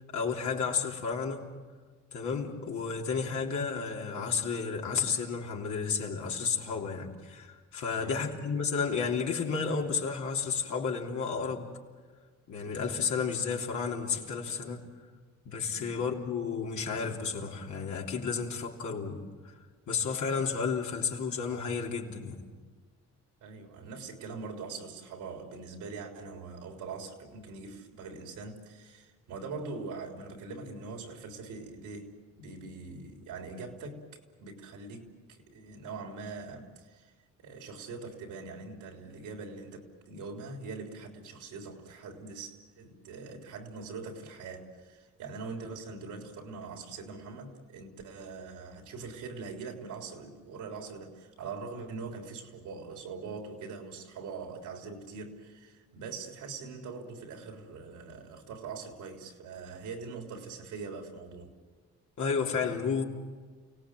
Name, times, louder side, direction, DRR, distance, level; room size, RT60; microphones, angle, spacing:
voice 1, 0.1-1.4 2.1-11.7 12.5-14.8 15.4-19.5 19.9-22.4 62.2-63.0, left 5 dB, 75° left, -1 dB, 3.4 m, -32 dB
voice 2, 23.4-34.1 34.4-37.1 37.4-61.5, right 4 dB, 85° right, 3 dB, 3.7 m, -42 dB
29.5 x 18.0 x 7.7 m, 1.5 s
cardioid pair, 90°, 30 cm